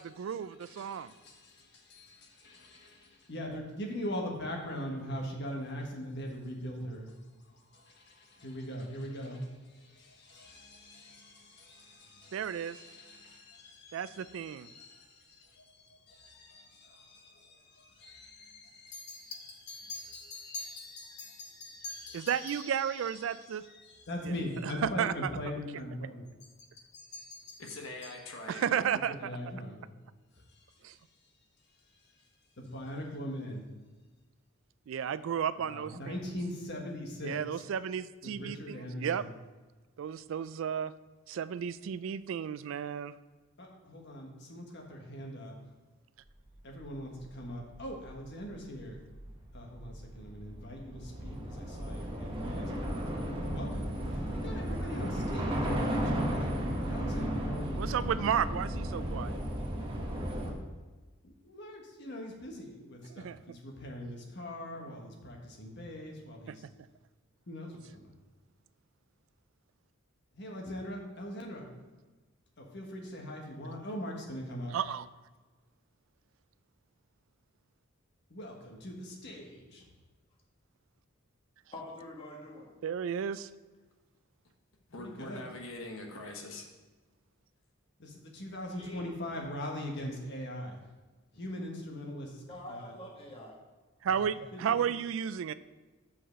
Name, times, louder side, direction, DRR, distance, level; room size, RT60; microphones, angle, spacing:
voice 1, 0.0-1.1 12.3-12.8 13.9-14.7 22.1-23.6 24.3-24.4 24.8-25.1 28.5-29.3 30.8-30.9 34.9-36.1 37.2-39.2 40.0-40.9 41.3-43.2 57.8-59.4 63.1-63.4 66.5-66.6 74.7-75.1 82.8-83.5 94.0-95.5, right 8 dB, 70° right, 16 dB, 0.3 m, -33 dB
voice 2, 0.6-7.1 7.5-26.2 26.6-26.7 26.9-27.8 28.0-28.2 29.1-29.9 30.5-30.6 32.0-32.1 32.6-33.7 35.6-37.4 38.2-39.3 43.6-45.5 46.6-49.0 49.5-52.7 53.5-56.5 56.8-58.0 61.2-66.6 67.5-68.1 70.3-71.7 72.6-74.8 78.3-79.8 85.0-85.4 88.0-90.8 91.3-92.4 92.7-92.9 94.5-94.9, left 1 dB, 60° left, 1 dB, 1.4 m, -42 dB
voice 3, 27.6-28.9 84.9-86.7, left 2 dB, 85° left, 2 dB, 1.2 m, -43 dB
Train / Subway metro underground, 47.2-47.3 47.5-60.5, equal, 25° right, 1.1 m, -34 dB
voice 4, 81.7-82.7 88.8-89.1 92.5-93.6, left 1 dB, 30° left, -1 dB, 1.5 m, -45 dB
5.7 x 5.5 x 6.4 m, 1.3 s
head